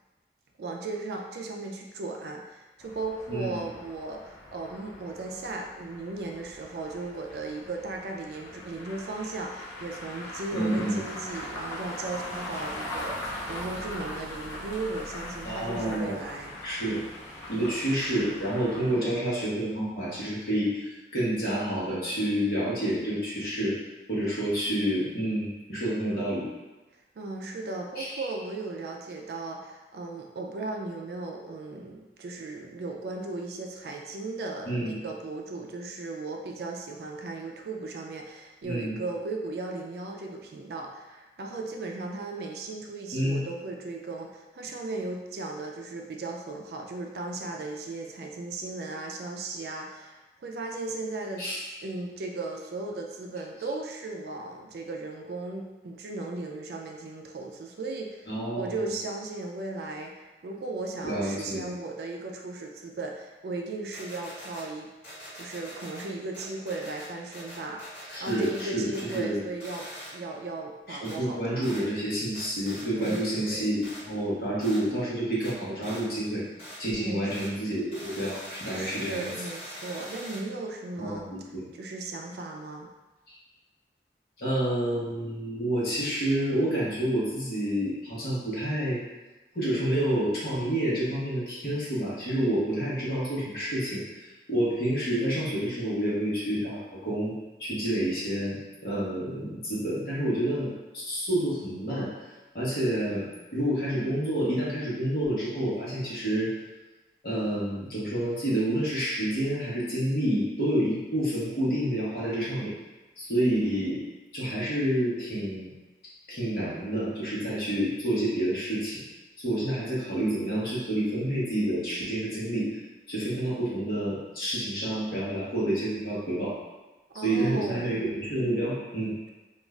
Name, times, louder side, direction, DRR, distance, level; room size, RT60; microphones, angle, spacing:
voice 1, 0.6-16.6 17.5-17.8 18.9-19.2 27.2-51.5 51.8-64.9 65.3-69.9 70.1-71.8 73.0-73.7 77.0-77.3 78.7-81.3 81.7-82.9 127.1-128.1, right 3 dB, 65° right, 1 dB, 0.3 m, -36 dB
sound 1, 2.8-18.9, left 1 dB, 15° left, 0.5 m, -40 dB
voice 2, 10.5-11.0 15.4-16.2 16.6-17.0 17.5-23.8 24.1-26.4 28.0-28.2 34.6-34.9 38.6-38.9 43.1-43.5 51.4-51.6 58.3-58.8 61.0-61.7 68.1-69.4 70.9-76.4 76.8-79.3 81.0-81.6 83.3-83.4 84.4-89.0 89.5-94.0 94.5-97.3 97.6-98.6 98.8-102.1 102.5-103.2 103.5-106.5 107.2-112.7 113.2-114.0 114.3-115.7 116.3-119.0 119.4-122.8 123.1-126.5 127.2-129.1, right 1 dB, 55° left, -8 dB, 1.0 m, -28 dB
sound 2, 63.9-64.7 65.0-66.1 66.3-68.7 68.9-69.3 69.6-70.1 71.0-71.2 71.6-71.8 72.3-73.2 73.8-74.0 74.6-74.8 75.4-75.5 75.8-76.0 76.6-76.8 77.3-77.5 77.9-80.4, equal, 35° left, 1.2 m, -43 dB
2.4 x 2.4 x 3.1 m, 1.2 s
head